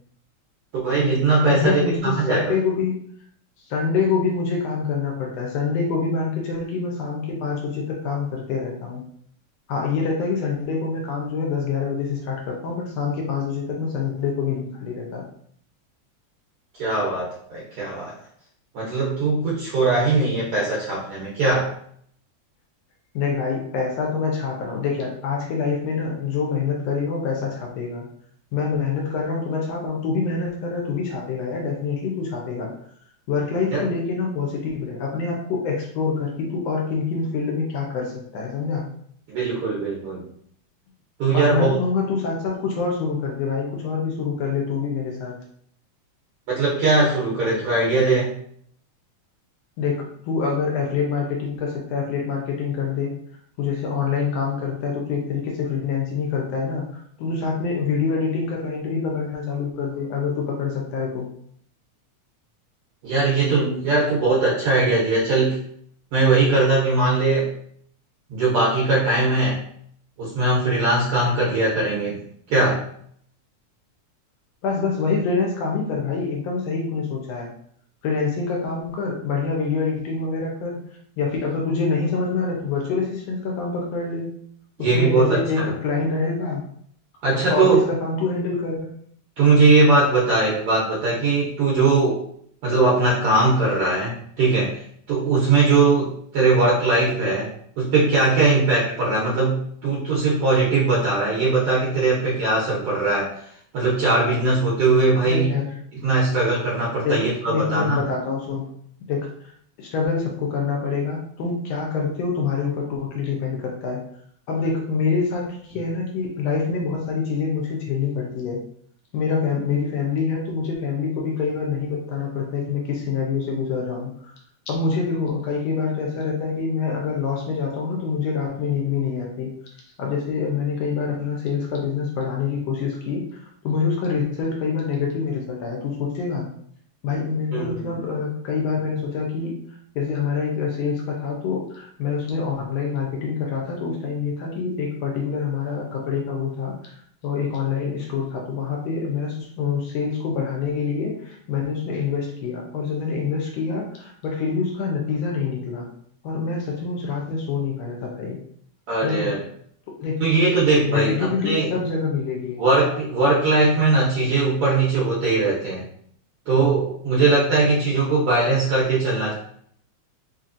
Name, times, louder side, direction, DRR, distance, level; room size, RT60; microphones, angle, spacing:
voice 1, 0.7-2.5 16.7-18.1 18.7-21.7 33.7-33.8 39.3-40.3 41.2-41.7 46.5-48.3 63.0-65.6 66.1-67.5 68.3-69.6 70.2-72.2 72.5-72.8 84.8-85.7 87.2-87.8 89.4-92.2 92.6-94.8 95.1-97.5 97.8-103.3 103.7-105.5 105.9-108.0 137.5-137.9 158.9-159.4 160.2-161.7 162.6-165.8 166.5-169.3, right 3 dB, 70° right, -5 dB, 1.4 m, -20 dB
voice 2, 1.5-3.0 3.7-9.0 9.7-15.2 23.1-28.1 28.5-32.7 33.3-38.9 41.3-45.3 49.8-53.1 53.6-61.3 74.6-77.5 78.0-80.8 81.2-84.3 84.8-86.6 87.5-88.9 105.2-105.8 107.0-108.7 109.1-109.3 109.8-114.0 114.5-118.6 119.1-124.1 124.7-129.5 130.0-133.2 133.6-136.5 137.0-139.6 139.9-146.9 147.2-155.9 156.2-158.4 159.0-159.4 160.0-160.2 160.9-162.6, left 5 dB, 75° left, 0 dB, 1.6 m, -26 dB
4.4 x 2.9 x 2.5 m, 0.65 s
omnidirectional pair, 3.4 m